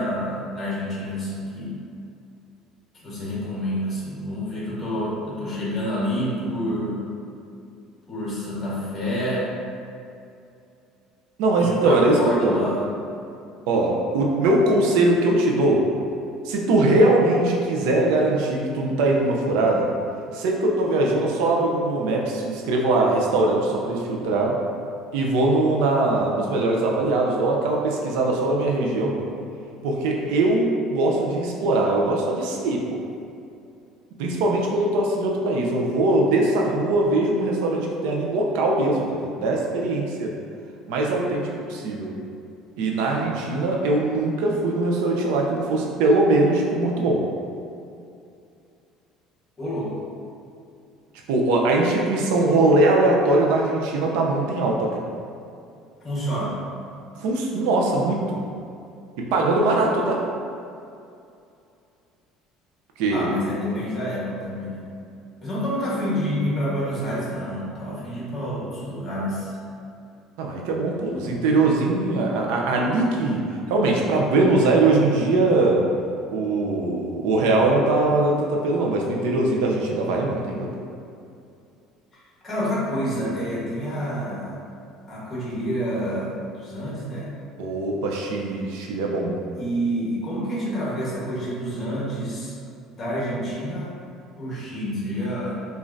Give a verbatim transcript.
na Argentina, assim, que, que você recomenda, assim? Vamos ver que eu tô, eu tô chegando ali por, por Santa Fé, Não, mas em então, era isso que eu ia Córdoba. falar. Ó, o meu conselho que eu te dou, se tu realmente quiser garantir que tu não tá indo numa furada, sempre que eu tô viajando, eu só abro o Google Maps, escrevo lá restaurante só para filtrar e vou no- na, nos melhores avaliados, dou aquela pesquisada só na minha região, porque eu gosto de explorar, eu gosto só de sair, pô. Principalmente quando eu tô assim em outro país. Eu vou, eu desço a rua, vejo um restaurante que tem ali local mesmo, pô, da experiência mais autêntica possível. E na Argentina, eu nunca fui num restaurante lá que não fosse, pelo menos, tipo, muito bom. Ô, louco. Tipo, a instituição rolê aleatório da Argentina tá muito em alta, cara. Funciona. Fun- Nossa, muito. E pagando barato, tá? Ah, Porque, mas aí depende da época também, né? Mas eu não tô muito afim de ir pra Buenos Aires, não. Tô afim de ir pra outros lugares. ah, mas é que é bom, pô, os interiorzinhos, a, a, ali que, realmente, pra Buenos Aires hoje em dia, o, o real não tá valendo tanta pena não, mas o interiorzinho da Argentina vale muito ainda, pô. Cara, outra coisa, é, tem a, a Cordilheira dos Andes, né? Opa, Chile, Chile é bom. E, e como que a gente atravessa a Cordilheira dos Andes da Argentina por Chile? Seria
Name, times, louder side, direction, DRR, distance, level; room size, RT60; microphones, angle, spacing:
voice 1, 0.0-1.8 3.0-7.1 8.1-9.5 11.6-12.9 49.6-50.0 56.0-56.6 63.1-64.9 65.4-69.5 82.4-84.6 85.1-87.3 89.6-92.5 93.0-93.9 94.4-95.5, equal, 20° left, -7 dB, 1.2 m, -28 dB
voice 2, 11.4-12.6 13.7-15.9 16.4-19.9 20.3-24.5 25.1-29.2 29.8-33.0 34.2-40.3 40.9-42.1 42.8-47.2 51.3-54.9 57.2-58.2 59.3-60.2 63.0-63.3 70.4-73.4 73.7-75.8 76.3-80.7 87.6-89.4, right 2 dB, 80° right, 0 dB, 0.5 m, -21 dB
5.0 x 2.4 x 2.6 m, 2.5 s
cardioid pair, 150°, 0 cm